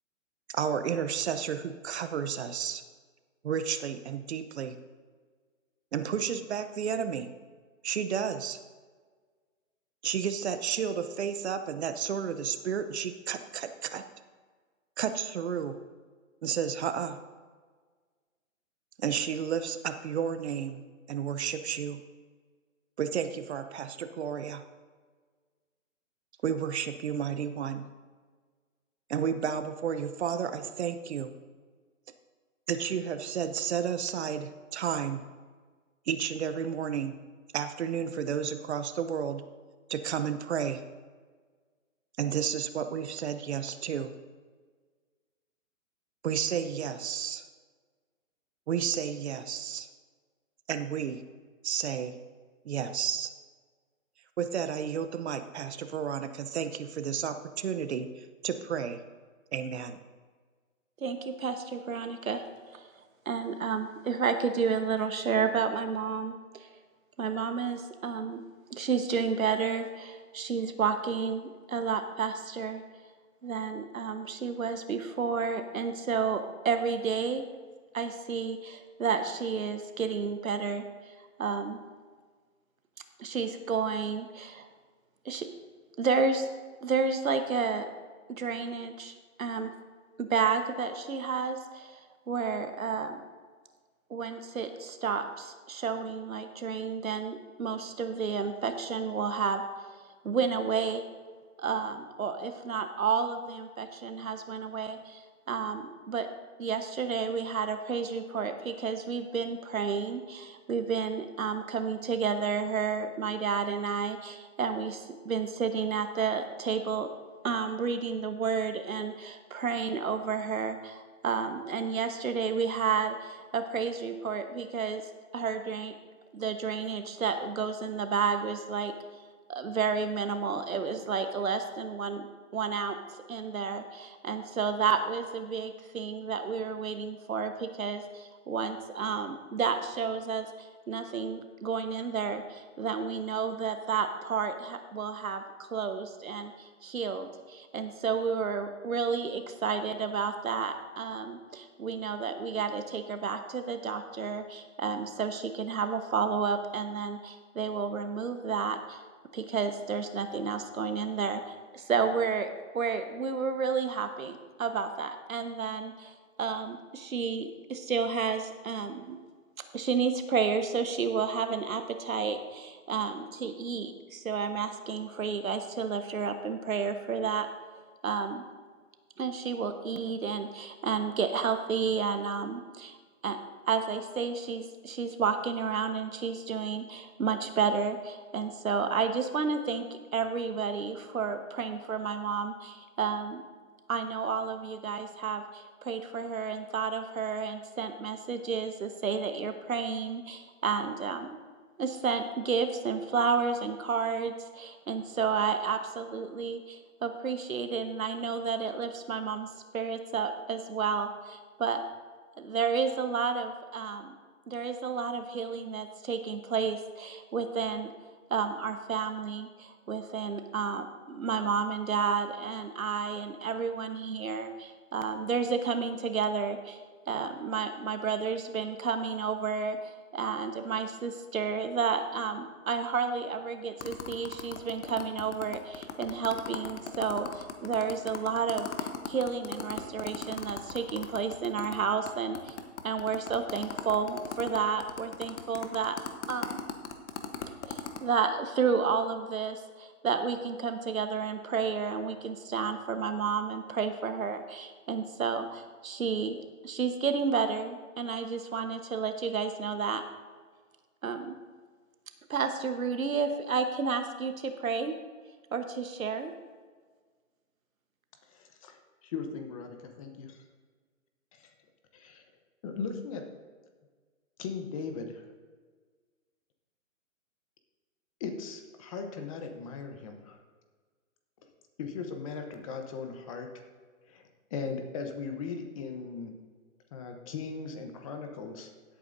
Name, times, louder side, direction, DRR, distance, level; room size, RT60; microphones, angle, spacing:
voice 1, 0.5-2.8 3.4-4.8 5.9-7.3 7.8-8.6 10.0-14.0 15.0-15.8 16.4-17.2 19.0-22.0 23.0-24.6 26.4-27.9 29.1-31.3 32.7-35.2 36.1-37.2 37.5-39.4 39.9-40.8 42.2-44.1 46.2-47.4 48.7-49.9 50.7-51.2 51.6-52.1 52.6-53.3 54.4-59.0 59.5-60.0, right 8 dB, 55° right, 10 dB, 0.8 m, -32 dB
voice 2, 61.0-62.4 62.7-62.9 63.3-66.7 67.2-68.4 68.7-72.8 73.4-77.4 77.9-80.8 81.4-81.8 83.2-84.7 85.2-85.5 86.0-86.5 86.8-87.9 88.3-89.1 89.4-89.7 90.2-92.0 92.3-93.2 94.1-99.6 100.2-101.0 101.6-105.2 105.5-106.3 106.6-117.1 117.4-125.0 125.3-125.9 126.3-128.9 129.5-132.3 132.5-133.0 133.3-159.0 159.3-162.5 162.7-166.1 166.4-169.2 169.7-177.5 178.0-178.4 179.2-183.0 183.2-193.4 193.9-201.3 201.8-209.5 209.7-211.8 212.4-214.2 214.5-217.9 218.3-242.6 242.8-246.0 246.3-246.6 247.7-256.4 256.6-260.0 261.0-261.3 262.3-264.9 265.5-266.3, right 6 dB, 85° right, 8 dB, 1.3 m, -31 dB
sound 1, 233.8-241.8 242.1-242.2 242.3-248.0, left 7 dB, 60° left, 1.1 m, -38 dB
voice 3, 268.3-270.4 271.3-271.5 271.9-272.2 272.6-273.2 274.4-275.2 278.2-280.4 281.8-283.5 284.1-284.2 284.5-286.3 286.9-288.7, left 5 dB, 25° left, 6 dB, 0.8 m, -38 dB
16.0 x 8.5 x 2.7 m, 1.5 s
hypercardioid pair, 150°, 40 cm